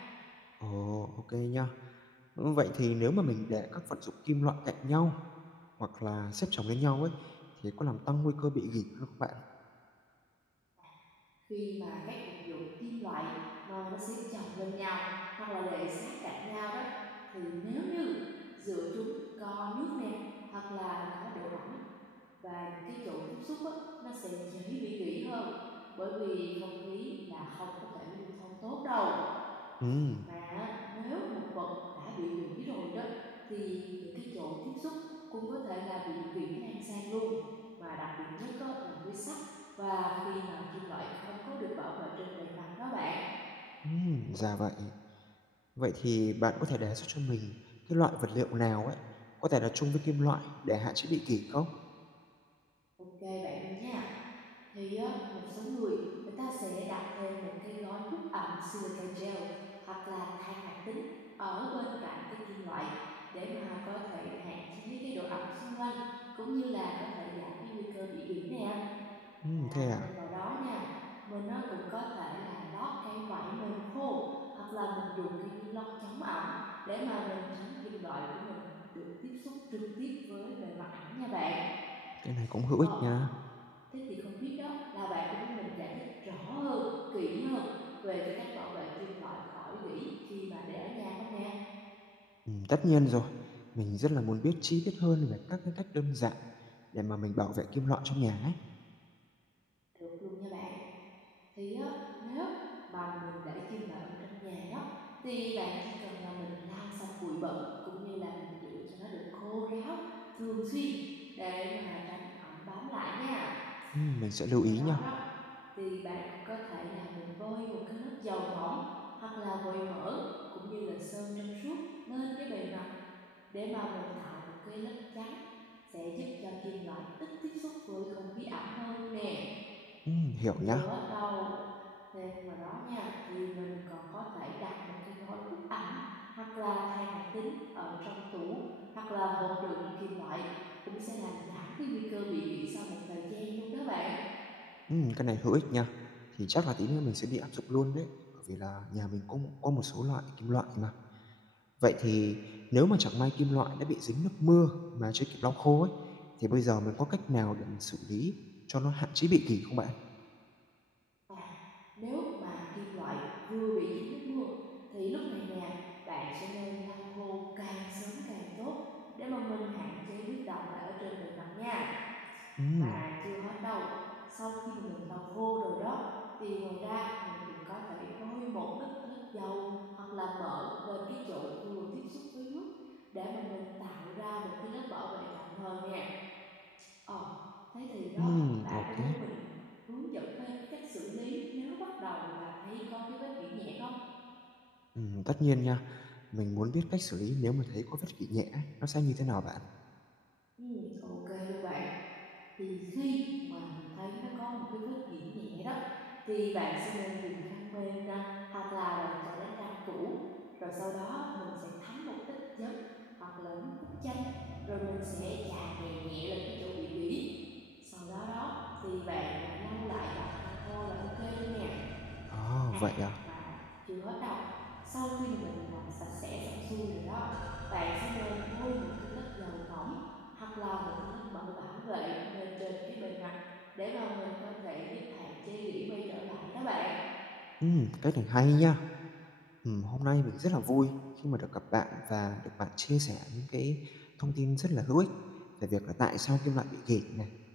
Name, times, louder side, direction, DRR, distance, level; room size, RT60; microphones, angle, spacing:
voice 1, 0.6-1.7 2.4-5.2 5.8-7.3 7.6-9.4 29.8-30.2 43.8-44.9 45.8-47.5 47.9-49.0 49.4-51.7 69.4-70.1 82.2-83.3 92.5-93.3 93.7-96.3 96.9-98.6 113.9-115.0 130.1-130.8 144.9-145.9 146.4-148.1 148.5-150.9 151.8-155.9 156.4-158.3 158.7-160.0 172.6-173.0 188.2-189.2 195.0-199.6 222.3-223.2 237.6-238.8 239.6-240.9 241.2-245.1 245.6-247.3, left 2 dB, 20° left, 11 dB, 0.4 m, -31 dB
voice 2, 11.5-13.3 13.7-15.0 15.3-16.9 17.3-20.1 20.5-21.8 22.4-25.5 25.9-29.2 30.3-33.1 33.5-34.9 35.3-37.4 37.8-39.4 39.8-43.2 53.2-54.1 54.7-56.0 56.4-61.1 61.4-66.0 66.3-68.8 69.5-70.8 71.3-81.6 82.4-82.5 82.8-83.0 83.9-91.5 100.0-100.8 101.5-102.5 102.9-104.8 105.2-110.9 111.4-113.6 113.9-114.1 114.5-115.2 115.8-118.8 119.2-120.2 120.5-121.8 122.1-122.9 123.5-125.4 125.9-129.4 130.6-140.5 140.9-144.2 161.3-161.5 162.0-164.5 164.9-165.7 166.1-168.8 169.1-171.9 172.3-173.9 174.4-176.0 176.4-179.7 179.9-182.7 183.1-186.1 187.1-187.3 187.7-188.3 188.6-189.5 189.9-194.0 200.6-201.9 202.6-210.2 210.5-212.8 213.2-214.3 214.7-217.2 217.9-218.5 218.8-221.8 222.7-222.9 223.2-224.4 224.8-230.0 230.3-233.3 233.7-237.0, equal, 15° right, -9 dB, 2.7 m, -40 dB
sound 1, 213.8-217.6 217.9-223.9 224.1-231.1, equal, 85° right, 3.8 m, -47 dB
15.5 x 8.7 x 8.3 m, 2.4 s
head